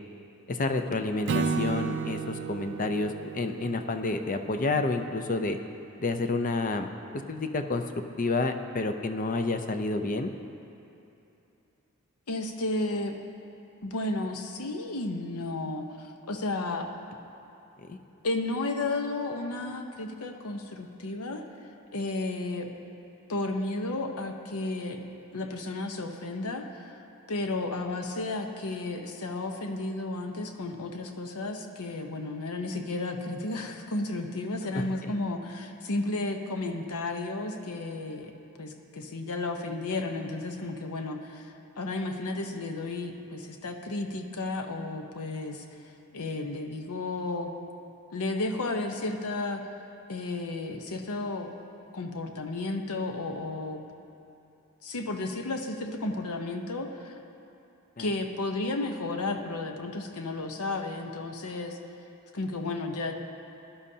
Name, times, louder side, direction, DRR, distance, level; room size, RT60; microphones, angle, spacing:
voice 1, 0.5-5.6 6.0-6.9 7.3-7.8 8.2-10.3 17.9-18.0 58.0-58.1, left 3 dB, 35° left, 7 dB, 0.5 m, -29 dB
Acoustic guitar / Strum, 1.3-4.6, right 5 dB, 50° right, 0.4 m, -32 dB
voice 2, 12.3-13.1 13.8-16.9 18.2-21.4 21.9-22.7 23.3-25.0 25.3-26.9 27.3-38.3 38.6-45.7 46.1-47.5 48.1-49.7 50.1-51.5 51.9-53.8 54.8-57.2 58.0-61.8 62.3-63.1, left 2 dB, 80° left, 5 dB, 0.9 m, -33 dB
17.5 x 11.5 x 2.8 m, 2.8 s
head